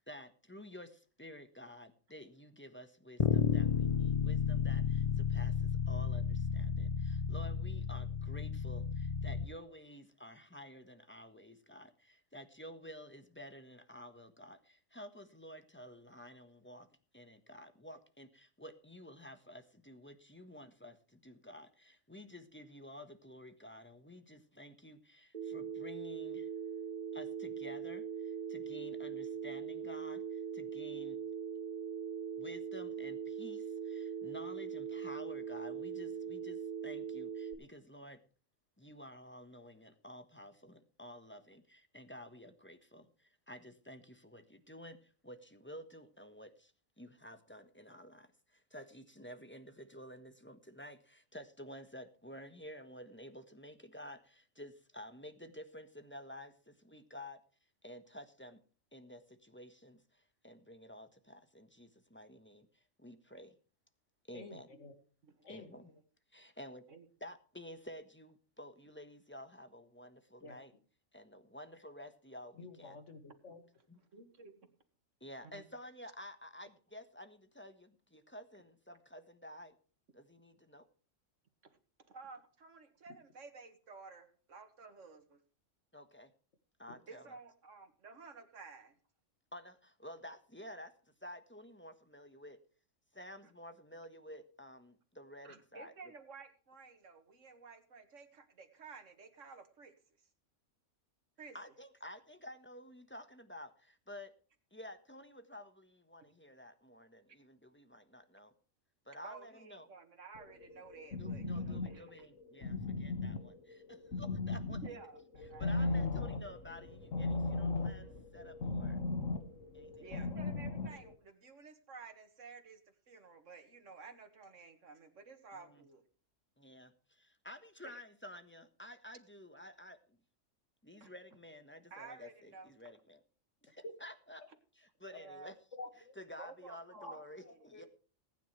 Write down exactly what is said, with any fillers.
that through your Spirit, God, that you give us wisdom that we need, wisdom that surpasses all understanding. Lord, we are grateful that your ways are higher than our ways, God, that your will is better than our will, God. Help us, Lord, to align and walk in it, God. Walk in what you will have for us to do, what you want for us to do, God. We just give you all the glory, God, and we just thank you for bringing us together to gain understanding, God, to gain wisdom and peace, knowledge and power, God. We just, we just thank you because, Lord, you are all-knowing and all-powerful and all-loving. And, God, we are grateful. I just thank you for what you're doing, what you will do, and what you have done in our lives. Touch each and every individual in this room tonight. Touch the ones that weren't here and weren't able to make it, God. Just uh, make the difference in their lives this week, God, and touch them in their situations and bring it all to pass. In Jesus' mighty name, we pray. Amen. Amen. Amen. And with that being said, you both, you ladies, y'all have a wonderful yeah. night and a wonderful rest of y'all weekend. Yeah, and Sonia, I, I guess I need to tell you, your cousin, some cousin died. Does he need to know? Uh, Tony, tell him Bebe's daughter lost her husband. Okay. I'll tell it's him. on um, the Hunter side. On the, well, that's, yeah, that's the side Tony more familiar with. Sam's more familiar with um the Reddick side. It's in the White Spring, though. We in White Spring. They, they Connie, they call her Princess. Princess. I think, I think I know who you're talking about. But, yeah, Tony would probably want to hear that more than even Doobie might not know. But I'll oh, let him know. I mean, I already know that. Doobie, no, Doobie, Doobie. Yeah, forget that one. that one. Yeah. But I'll let Tony know about it. Any funeral plans set up or anything? Yeah, tell him everything. The viewing is Friday and Saturday is the funeral. But, you know, I know Tony ain't coming, but it's all mm-hmm. good. Yeah. I be trying, Sonia. I, I do. I, I These Reddick men, I just I gotta say, these Reddick men. But anyway, to God be all the glory. Yeah.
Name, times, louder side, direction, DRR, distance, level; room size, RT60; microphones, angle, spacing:
voice 1, 0.1-16.9 17.1-26.5 27.1-31.2 32.3-38.2 38.8-46.7 47.0-57.4 57.8-58.6 58.9-63.5 64.3-64.7 65.5-65.9 66.3-66.8 67.2-70.7 71.1-73.0 73.9-74.0 75.2-79.7 80.1-80.9 85.9-86.3 86.8-87.4 89.5-90.9 91.2-92.6 93.1-95.9 101.5-104.3 104.7-108.5 109.1-109.9 111.1-115.0 115.6-119.0 119.7-120.3 125.5-125.8 126.6-130.2 130.8-133.2 133.6-134.4 134.7-135.5 136.2-137.8, left 1 dB, 10° left, 9 dB, 1.3 m, -52 dB
Bass guitar, 3.2-9.4, left 7 dB, 35° left, 0.7 m, -32 dB
Telephone, 25.3-37.5, right 7 dB, 35° right, 3.0 m, -41 dB
voice 2, 64.3-64.9 65.4-65.7 70.4-70.6 72.6-73.6 133.8-133.9 135.1-135.2 135.8-136.2 137.0-137.9, left 2 dB, 65° left, 7 dB, 2.4 m, -49 dB
voice 3, 65.2-65.6 66.9-67.1 74.1-74.6 75.4-75.6 81.6-81.8 82.0-85.4 87.1-89.0 93.4-93.5 95.4-99.9 101.4-101.6 109.2-112.1 114.8-115.6 119.5-119.7 120.0-126.0 127.9-128.0 131.0-131.1 131.9-132.7 135.1-135.5 136.4-137.2 137.5-137.6, right 4 dB, 70° right, 6 dB, 2.1 m, -53 dB
sound 1, 110.4-121.1, left 3 dB, 85° left, 1.9 m, -37 dB
19.5 x 9.6 x 3.3 m, 0.40 s
omnidirectional pair, 1.3 m